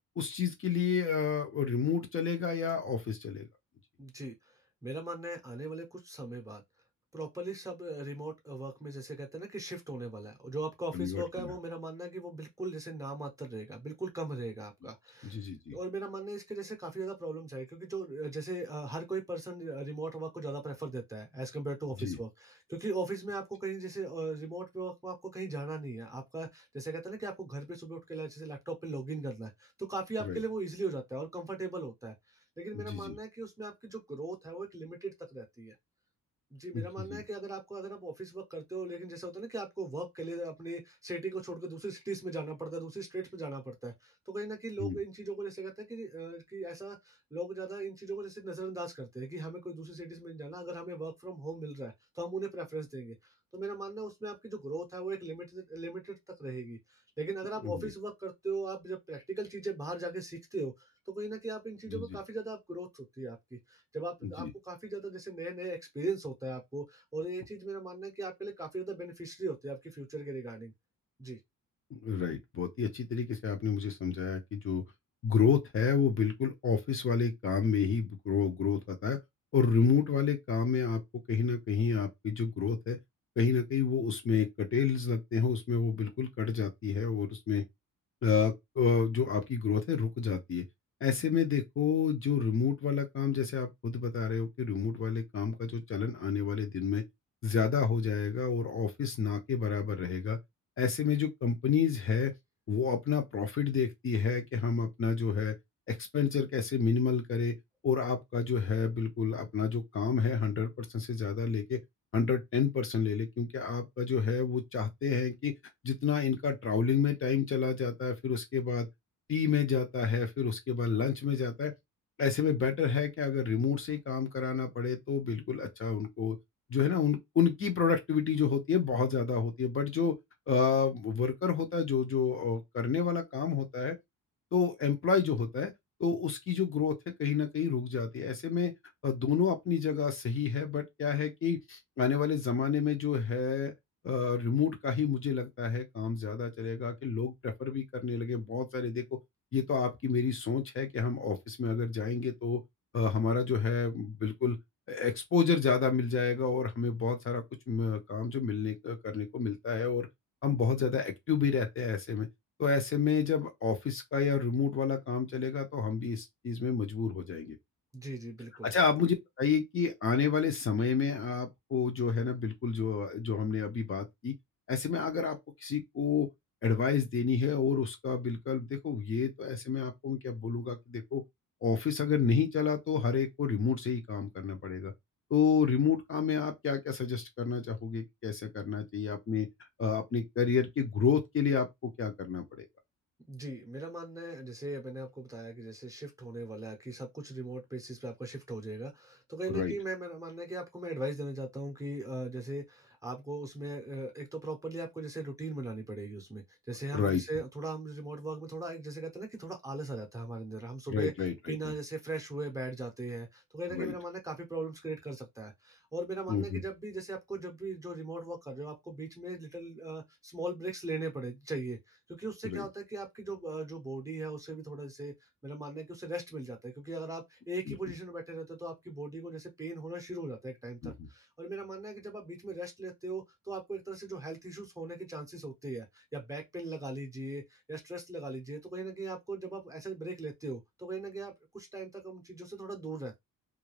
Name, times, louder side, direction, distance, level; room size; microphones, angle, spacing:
voice 1, 0.2-3.4 10.9-11.5 15.2-15.8 22.0-22.2 30.3-30.4 32.9-33.1 36.7-37.2 44.8-45.0 57.6-57.9 61.9-62.0 64.2-64.5 71.9-74.8 75.2-79.2 79.5-81.0 81.3-83.0 83.4-87.6 88.2-90.6 91.0-97.0 97.4-100.4 100.8-102.3 102.7-105.5 105.9-107.5 107.8-111.8 112.1-115.5 115.8-118.9 119.3-121.7 122.2-126.4 126.7-130.1 130.5-134.0 134.5-135.7 136.0-138.7 139.0-143.7 144.0-149.0 149.5-152.6 152.9-154.6 154.9-160.1 160.4-162.3 162.6-167.6 168.6-174.3 174.7-176.3 176.6-181.2 181.6-184.9 185.3-189.5 189.8-191.7 192.0-192.6 199.5-199.7 206.9-207.2 210.9-211.7 213.7-213.9 216.3-216.6 222.4-222.7 227.7-227.8 230.8-230.9, left 6 dB, 40° left, 0.6 m, -30 dB
voice 2, 4.0-6.6 7.1-15.4 15.7-35.8 36.5-70.7 71.2-71.4 167.9-168.7 193.3-243.2, right 2 dB, 10° right, 0.6 m, -39 dB
2.4 x 2.2 x 3.1 m
cardioid pair, 130°, 33 cm